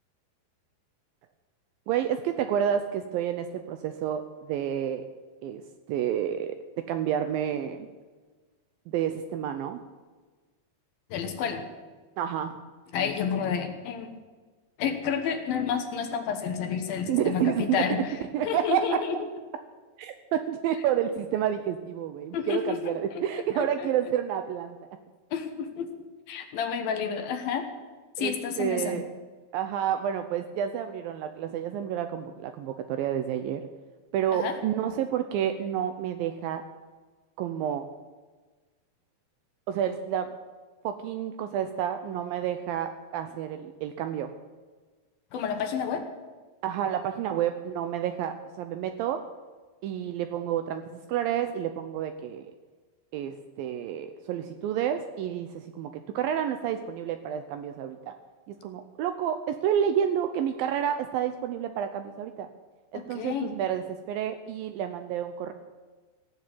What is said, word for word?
Güey, es que te acuerdas que estoy en este proceso de, este, de cambiarme de sistema, ¿no? De la escuela. Ajá. Ahí yo como de... eh, eh, creo que no es más, no es tan fácil salirse del sistema capital. O del sistema digestivo, güey. Quiero cambiar. de- Ahora quiero ser una planta. No me invalido. Ajá. Sí, estás en esa. Este, ajá, bueno, pues ya se abrieron la clase, ya se abrió la, convo- la convocatoria desde ayer, pero Ajá. no sé por qué no me deja como, o sea, el- la fucking cosa esta no me deja hacer el, el cambio. Como la página web. Ajá, la página web no me deja, o sea, me meto y le pongo trámites escolares y le pongo de que, este, solicitudes y dice así como que tu carrera no está disponible para cambios ahorita. Y es como, loco, estoy leyendo que mi carrera está disponible para cambios ahorita. Ok. Entonces, pues me desesperé y le mandé un correo.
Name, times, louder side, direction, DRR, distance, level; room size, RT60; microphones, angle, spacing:
voice 1, 1.9-5.0 5.4-5.6 5.9-6.6 6.9-7.9 8.9-9.8 12.2-12.6 17.1-18.0 18.3-19.0 20.0-24.8 28.2-29.1 29.5-33.6 34.1-36.6 37.4-37.8 39.7-40.3 40.8-44.3 46.6-49.2 49.8-52.5 53.1-58.1 58.5-62.5 62.9-65.5, right 9 dB, 80° right, 8 dB, 2.3 m, -29 dB
voice 2, 11.1-11.7 12.9-14.1 14.8-18.2 18.4-19.2 22.3-23.7 25.3-25.9 26.3-27.7 28.2-29.0 34.3-34.6 45.3-46.1 62.9-63.5, left 7 dB, 70° left, 6 dB, 3.0 m, -30 dB
16.5 x 7.5 x 9.6 m, 1.4 s
omnidirectional pair, 4.5 m